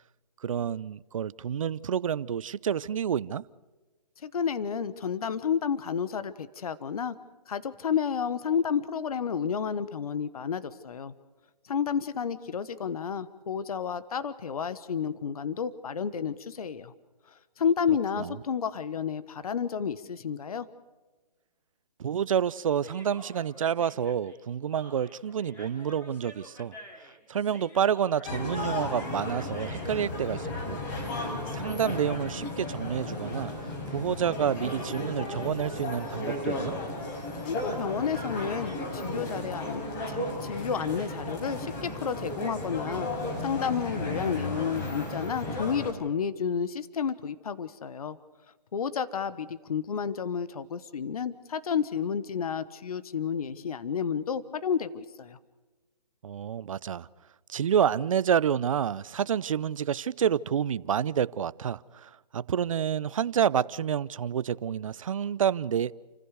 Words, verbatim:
그런 걸 돕는 프로그램도 실제로 생기고 있나? 최근에는 전담 상담 간호사를 배치하거나 가족 참여형 상담 프로그램을 운영하는 병원이 많아졌어요. 상담 시간이 길어지거나 보호자와 따로 대화할 수 있는 공간도 마련되는 추세예요. 상담이나 그렇구나. 소통과 관련해 바라는 점이 있으신가요? 보호자로서 상담 시간이 짧아서 궁금한 걸 충분히 못 물어본 적이 있어. 설명도 빠르거나 전문 용어가 많아서 헷갈릴 때가 있었고, 상담 내용을 쉽게 정리해주거나 보호자가 미리 질문을 적어낼 수 있는 방법도 있어? 일부 병원에서는 진료 자료 안- 지- 진료 안내 자료를 쉽게 풀어 제공하거나 상담 후 요약 내용을 문자나 종이로 정리해주는 시스템을 도입하고 있어요. 보호자가 미리 궁금한 점을 적을 수 있는 사전 질문지나 주요 질문 예시 안내문도 활용되고 있어요. 어, 맞아. 진료 안내 자료나 사전 질문지가 실제로 도움이 많이 될 것 같아. 앞으로는 환자 맞춤형 정보 제공이나 상담 내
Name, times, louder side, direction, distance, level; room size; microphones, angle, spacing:
voice 1, 0.4-3.4 18.2-18.3 22.0-26.7 27.3-30.8 31.5-33.5 33.9-36.7 56.2-57.1 57.5-65.9, right 8 dB, 50° right, 0.6 m, -28 dB
voice 2, 4.2-7.1 7.5-11.1 11.6-16.9 17.6-20.7 37.5-43.1 43.4-48.2 48.7-55.4, left 7 dB, 60° left, 1.2 m, -31 dB
Human voice, 22.7-30.1, equal, 10° left, 2.7 m, -49 dB
sound 1, 28.2-45.9, left 2 dB, 30° left, 5.0 m, -34 dB
29.0 x 15.5 x 6.7 m
hypercardioid pair, 150°, 21 cm